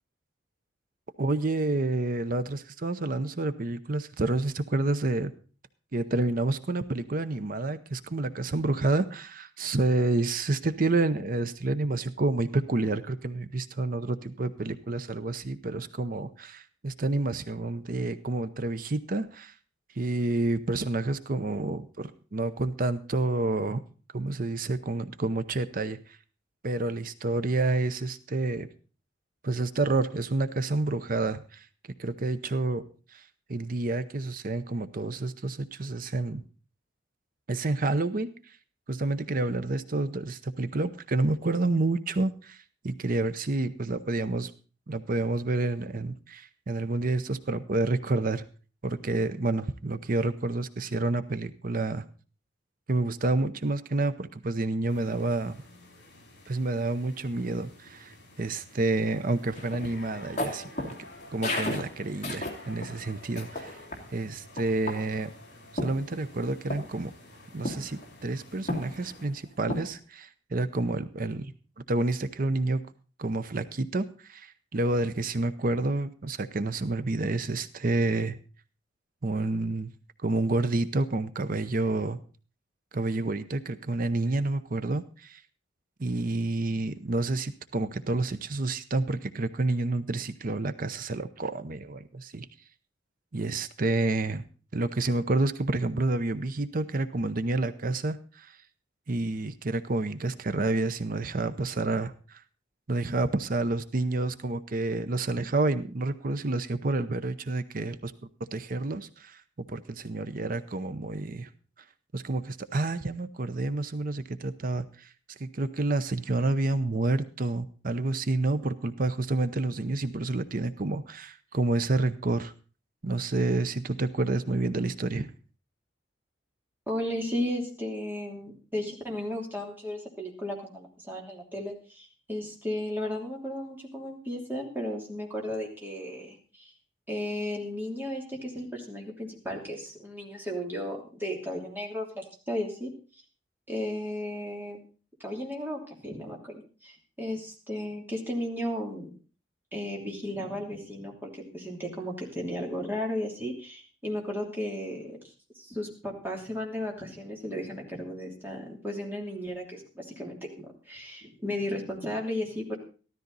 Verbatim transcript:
Oye, la otra vez que estábamos hablando sobre películas de terror, ¿sí te acuerdas de que terminamos con una película animada que es como La Casa Embrujada? Se, es este estilo, de- estilo de animación como muy peculiar, creo que no he visto en otro tipo de películas algo así, pero es como esta animación de como entre viejita y personajes como por- no con tanto, ¿cómo se dice? Con, con mucho detalle, pero la historia es este, pues es terror, es una casa embrujada, que creo que de hecho el día que suceden como todos estos hechos es en, es en Halloween. Justamente quería hablar de esto, de esta película, porque no me acuerdo mucho y quería ver si pues la podíamos, la podíamos ver en, en, en algún día de estos para poder recordar, porque bueno, lo que yo recuerdo es que sí era una película que me gustaba mucho más que nada porque pues de niño me daba, pues me daba mucho miedo, este, aunque fuera animada y así, porque como que me la creía en ese sentido. Este, solamente recuerdo que eran como, no sé si tres personajes principales. Era como el, el protagonista que era un niño c- como flaquito. Luego del que sí me acuerdo, o sea, que no se me olvida, es este, un, como un gordito con cabello, cabello güerito, creo que una niña, no me acuerdo. Y no sé si t- como que todos los hechos suscitan porque creo que un niño en un triciclo la casa se lo come o algo así. Y este, lo que sí me acuerdo es que, por ejemplo, había un viejito que era como el dueño de la casa y que era como bien cascarrabias y no dejaba pasar a, no dejaba pasar a los niños, como que los alejaba y no recuerdo si lo hacía por el mero hecho de que, pues, por protegerlos o porque el señor ya era como muy, pues como que está, ah, ya me acordé más o menos de qué trataba. Es que creo que la señora había muerto, algo así, ¿no? Por culpa de justamente los niños y por eso la tiene como, como ese rencor. No sé si tú te acuerdas muy bien de la historia. Hola, sí, este, de hecho también me gustaba mucho ver esa película cuando la pasaban en la tele. Este, la verdad no me acuerdo mucho cómo empieza, pero sí me acuerdo de que el niño este que es el personaje principal, que es un niño según yo de cabello negro, flaquito y así, eh, cabello negro o café, no me acuerdo. Este, que este niño eh, vigilaba al vecino porque pues sentía como que tenía algo raro y así. Y me acuerdo que sus papás se van de vacaciones y lo dejan a cargo de esta, pues de una niñera que es básicamente como medio irresponsable y así,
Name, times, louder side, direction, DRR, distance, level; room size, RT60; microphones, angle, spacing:
voice 1, 1.2-5.3 5.9-19.5 20.0-23.8 24.1-26.2 26.6-28.7 29.4-31.7 32.0-36.4 37.5-38.6 38.9-44.5 44.9-48.4 48.8-52.0 52.9-55.6 56.5-60.9 61.3-63.8 64.1-65.3 65.7-67.1 67.5-71.5 71.9-72.8 73.2-78.4 79.2-79.9 80.2-82.2 82.9-85.4 86.0-92.5 93.3-94.4 94.7-98.6 99.1-102.4 102.9-108.1 108.5-111.5 112.1-115.1 115.4-122.5 123.0-125.3, right 2 dB, 50° right, 12 dB, 0.7 m, -29 dB
Czech Bohemia Deer Close, 54.9-69.3, left 1 dB, 60° left, 4.7 m, -51 dB
sound 1, 59.5-63.0 63.4-64.0 64.6-65.2 65.8-66.4 66.7-67.0 67.7-68.1 68.7-69.3 69.7-70.0, left 1 dB, 40° left, 2.4 m, -34 dB
voice 2, 126.9-136.7 137.1-142.9 143.7-144.8 145.2-149.1 149.7-155.2 155.5-162.8, left 1 dB, 10° right, -1 dB, 3.0 m, -35 dB
14.0 x 13.0 x 4.0 m, 0.37 s
head